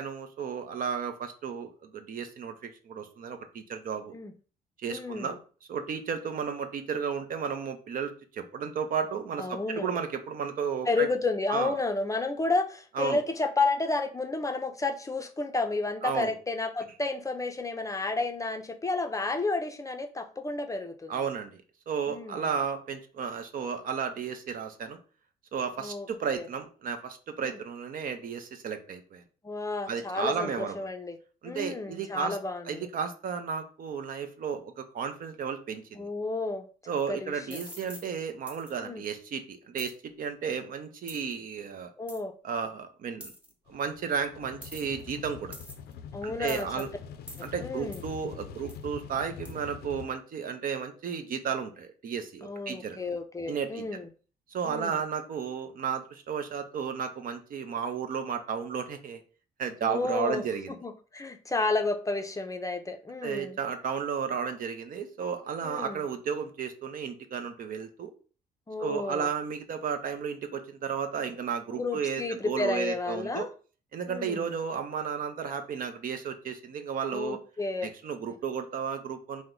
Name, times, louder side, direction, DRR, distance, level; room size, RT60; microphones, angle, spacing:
voice 1, 0.0-4.1 4.8-5.4 5.7-11.1 11.5-11.8 13.0-13.2 16.0-16.3 21.1-21.6 21.9-25.0 25.5-29.2 29.9-30.7 31.4-32.4 32.7-36.1 36.9-41.9 42.4-43.3 43.7-45.5 46.2-46.9 47.4-53.0 53.5-53.8 54.5-59.2 59.6-60.8 63.2-68.1 68.8-73.5 73.9-77.4 77.8-79.4, right 6 dB, 60° right, 6 dB, 0.6 m, -33 dB
voice 2, 4.9-5.4 9.4-10.0 10.9-21.2 22.1-22.4 25.8-26.1 26.4-26.5 27.4-27.6 29.4-31.2 31.5-32.9 36.0-36.6 37.1-37.6 38.8-39.0 42.0-42.3 46.1-46.7 47.4-48.0 52.4-54.1 54.6-55.0 59.8-60.4 60.8-63.6 65.6-66.0 68.7-69.3 71.7-73.5 74.1-74.5 77.1-77.9, left 3 dB, 20° left, 6 dB, 0.5 m, -31 dB
sound 1, 37.5-38.1 38.5-38.7 39.8-40.0 41.1-41.3 42.1-42.2 43.2-43.5 44.6-45.0 45.5-45.9 46.5-46.8 47.3-47.5 47.9-48.1 48.7-48.8 49.5-49.6, equal, 10° right, 0.9 m, -45 dB
sound 2, 43.7-50.1, left 7 dB, 75° left, 0.4 m, -44 dB
2.9 x 2.1 x 3.6 m, 0.38 s
supercardioid pair, 70°, 17 cm